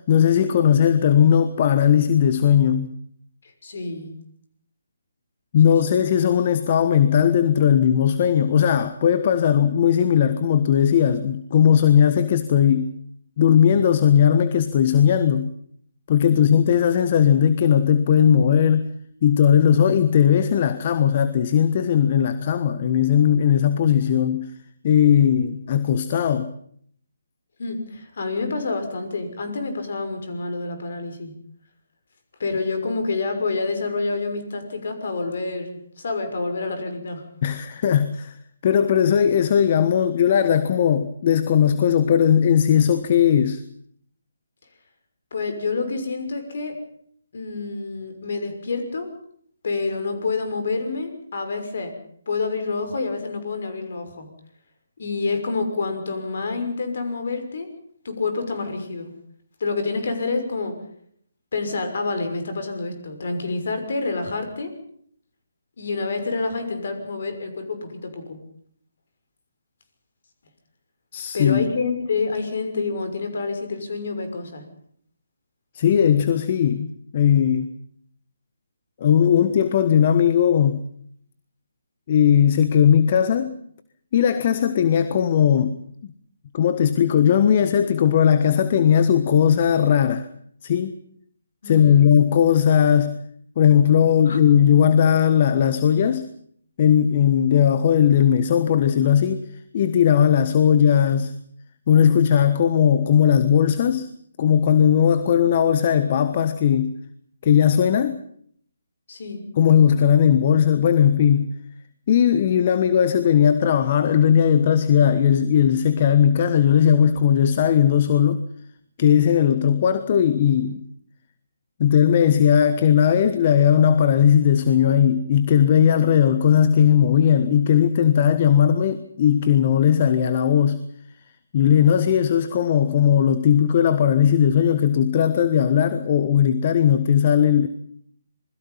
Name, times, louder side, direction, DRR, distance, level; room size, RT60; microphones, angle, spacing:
voice 1, 0.1-3.0 5.5-12.9 13.4-15.5 16.1-18.9 19.2-24.5 24.8-26.5 37.4-38.4 38.6-43.6 71.1-71.7 75.7-77.7 79.0-80.8 82.1-83.5 84.1-85.8 86.5-90.3 90.6-91.0 91.6-93.2 93.6-96.3 96.8-99.5 99.7-101.3 101.9-104.1 104.4-106.9 107.4-108.2 109.6-111.5 112.1-118.4 119.0-120.8 121.8-130.8 131.5-137.7, left 8 dB, 40° left, 12 dB, 1.4 m, -18 dB
voice 2, 3.4-4.1 5.6-6.1 16.3-16.4 27.6-31.3 32.4-37.2 45.3-46.8 47.3-49.1 49.6-52.0 52.3-54.3 55.0-57.7 58.0-59.1 59.6-60.8 61.5-64.7 65.8-68.4 71.3-74.6 91.6-92.1 94.0-94.4 109.1-109.5, left 3 dB, 55° left, 7 dB, 6.2 m, -28 dB
27.5 x 21.5 x 5.7 m, 0.64 s
figure-of-eight pair, 145°, 0 cm